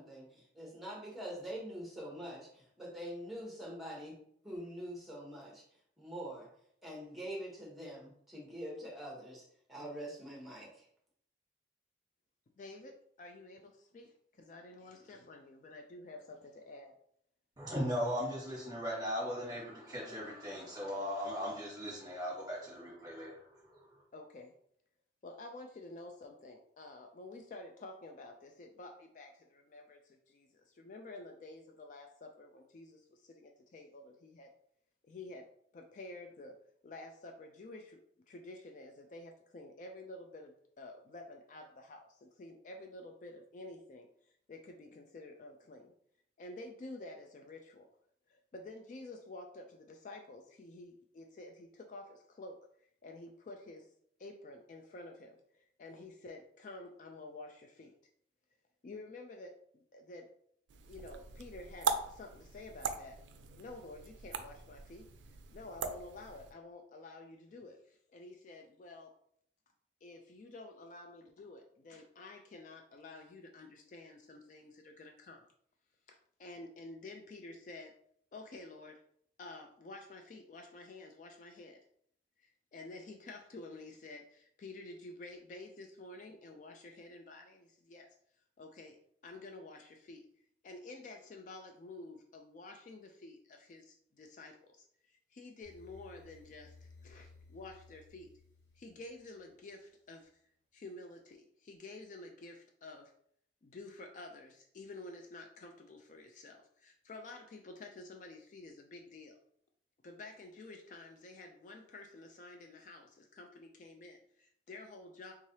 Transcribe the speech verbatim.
It's not because they knew so much, but they knew somebody who knew so much more and gave it to them to give to others. I'll rest my mic. David, are you able to speak? Because I didn't want to step on you, but I do have something to add. No, I'm just listening right now. I wasn't able to catch everything, so uh, I'm, I'm just listening. I'll go back to the replay later. Okay. Well, I want you to know something. Uh, when we started talking about this, it brought me back to the remembrance of Jesus. Remember in the days of the Last Supper when Jesus was sitting at the table and he had he had prepared the Last Supper. Jewish tradition is that they have to clean every little bit of uh, leaven out of the house and clean every little bit of anything that could be considered unclean. And they do that as a ritual. But then Jesus walked up to the disciples. He, he it says he took off his cloak and he put his apron in front of him. And he said, come, I'm going to wash your feet. You remember that, that, you know, Peter had something to say about that. No, Lord, you can't wash my feet. No, I won't allow it. I won't allow you to do it. And he said, well, if you don't allow me to do it, then I cannot allow you to understand some things that are going to come. And and then Peter said, okay, Lord, uh, wash my feet, wash my hands, wash my head. And then he talked to him and he said, Peter, did you bathe this morning and wash your head and body? And he said, yes. Okay, I'm going to wash your feet. And in that symbolic move of washing the feet of his disciples, he did more than just wash their feet. He gave them a gift of humility. He gave them a gift of do for others, even when it's not comfortable for yourself. For a lot of people, touching somebody's feet is a big deal. But back in Jewish times, they had one person assigned in the house as company came in. Their whole job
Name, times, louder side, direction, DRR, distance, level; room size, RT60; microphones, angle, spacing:
voice 1, 0.0-4.1 4.4-5.6 6.0-6.5 6.8-10.9, equal, ahead, -3 dB, 1.0 m, -44 dB
voice 2, 12.6-17.0 24.1-24.5 25.2-34.5 35.0-35.5 35.7-36.5 36.8-38.0 38.3-45.9 46.4-47.9 48.3-53.9 54.2-57.9 58.8-60.3 60.9-63.2 63.6-65.1 65.5-69.1 70.0-75.5 76.1-77.9 78.3-79.0 79.4-81.8 82.4-88.1 88.6-89.0 89.2-90.3 90.6-98.3 98.7-100.3 100.7-103.1 103.6-109.4 110.0-115.3, left 2 dB, 45° left, 4 dB, 0.3 m, -50 dB
voice 3, 17.6-24.0, equal, 20° right, -4 dB, 1.2 m, -38 dB
sound 1, 60.7-66.5, right 5 dB, 80° right, 0.4 m, -41 dB
sound 2, 95.6-99.7, left 3 dB, 85° left, 0.9 m, -59 dB
3.5 x 3.2 x 2.7 m, 0.66 s
head